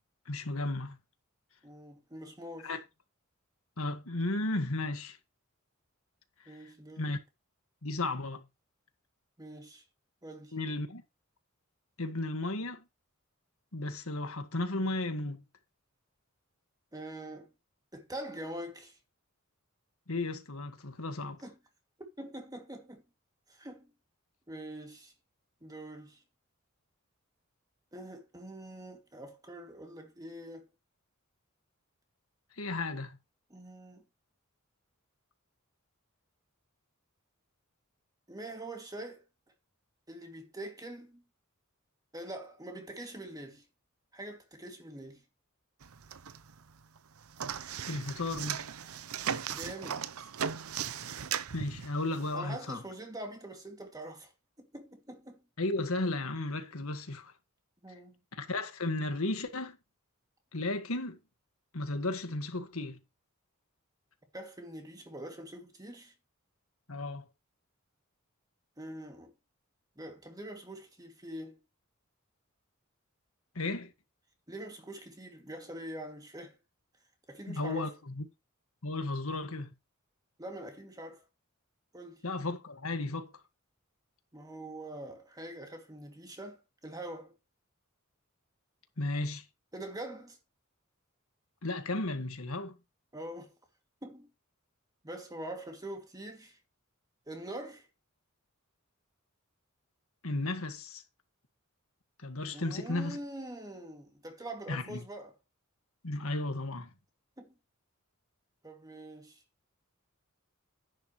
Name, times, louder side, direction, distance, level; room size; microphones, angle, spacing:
voice 1, 0.2-1.0 2.6-2.8 3.8-5.2 6.4-6.6 7.0-7.2 7.8-8.4 10.5-11.0 12.0-12.8 13.7-15.4 20.1-21.4 32.6-33.2 47.9-48.7 51.5-52.8 55.6-57.3 58.3-59.8 60.5-61.2 61.7-63.0 66.9-67.2 73.5-73.9 77.5-77.9 78.2-78.3 78.8-79.7 82.2-83.3 89.0-89.4 91.6-92.8 100.2-101.0 102.2-103.2 104.7-105.0 106.0-106.9, left 2 dB, 70° left, 1.7 m, -34 dB
voice 2, 1.6-2.7 6.5-7.1 9.4-9.8 10.2-10.6 16.9-17.5 17.9-19.0 21.4-21.6 22.2-23.0 23.5-23.9 24.5-25.1 25.6-26.2 27.9-30.7 33.5-34.0 38.3-39.2 40.1-41.2 42.1-43.6 44.1-45.2 49.5-50.3 52.3-54.3 54.6-55.4 57.8-58.2 64.3-66.1 68.8-69.3 70.0-71.6 74.5-76.6 77.3-77.9 80.4-81.2 81.9-82.3 84.3-87.3 89.7-90.4 93.1-93.5 94.0-94.3 95.0-96.6 97.3-97.9 102.5-105.3 107.4-107.5 108.6-109.4, right 1 dB, 20° right, 2.4 m, -44 dB
sound 1, 45.8-46.7 47.0-52.3, right 8 dB, 85° right, 0.7 m, -37 dB
10.5 x 10.5 x 3.1 m
head